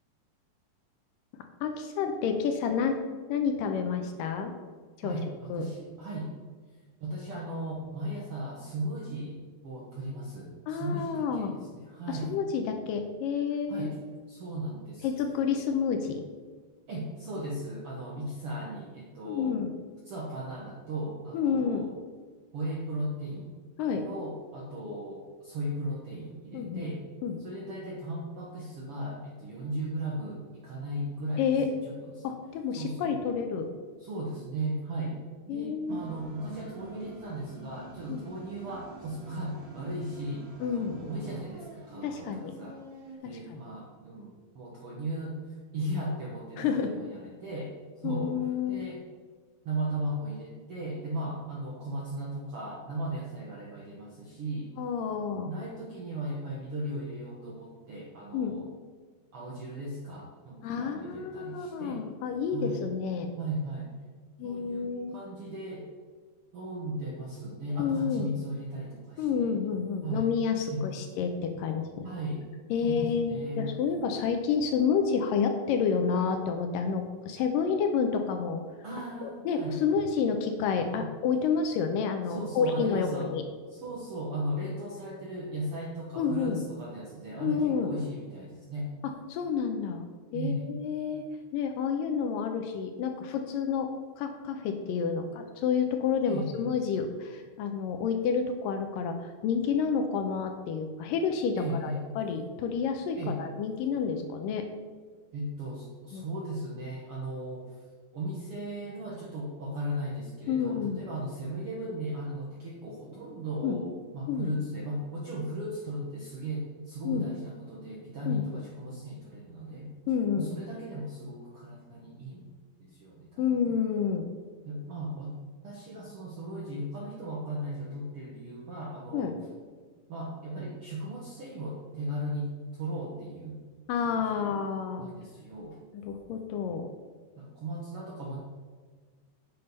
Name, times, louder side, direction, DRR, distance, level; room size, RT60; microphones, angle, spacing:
voice 1, 1.6-3.0 3.3-4.5 5.0-5.2 5.5-5.7 10.7-11.5 12.1-13.9 15.0-16.2 19.3-19.7 21.3-21.9 23.8-24.1 26.5-26.9 27.2-27.4 31.4-31.7 32.2-33.7 35.5-36.0 38.1-38.2 40.6-41.0 42.0-42.5 43.2-43.4 46.6-47.0 48.0-48.8 54.8-55.5 58.3-58.6 60.6-63.3 64.4-65.1 67.8-68.3 69.2-72.1 72.7-78.6 79.2-83.4 86.2-86.6 87.4-87.9 89.0-90.0 90.3-91.3 91.5-104.7 106.1-106.3 110.5-111.0 113.6-113.8 114.3-114.5 117.0-117.3 118.3-118.4 120.1-120.5 123.4-124.3 129.1-129.3 133.9-135.1 136.1-136.9, left 6 dB, 80° left, 5 dB, 2.2 m, -29 dB
voice 2, 5.0-6.3 7.0-12.3 13.7-14.0 14.3-15.1 16.9-19.5 20.0-21.9 22.5-23.5 24.1-27.0 27.4-32.2 32.8-33.1 34.0-35.2 35.5-48.4 48.7-49.0 49.6-54.7 55.4-58.7 59.3-62.0 62.5-62.8 63.4-63.9 64.4-65.9 66.5-69.5 70.0-70.3 70.7-71.1 72.0-72.5 72.8-73.7 78.8-79.8 80.9-81.1 82.3-83.3 83.7-88.9 90.3-90.7 96.3-96.5 101.5-102.0 103.2-103.4 105.3-107.8 108.1-119.9 120.4-122.5 122.7-123.4 124.6-125.3 125.6-129.3 130.1-133.6 134.0-134.5 135.0-135.8 137.4-138.4, right 1 dB, 65° right, -3 dB, 1.4 m, -37 dB
sound 1, 35.9-43.2, right 3 dB, 45° right, 2.8 m, -47 dB
8.7 x 6.9 x 5.4 m, 1.5 s
omnidirectional pair, 4.3 m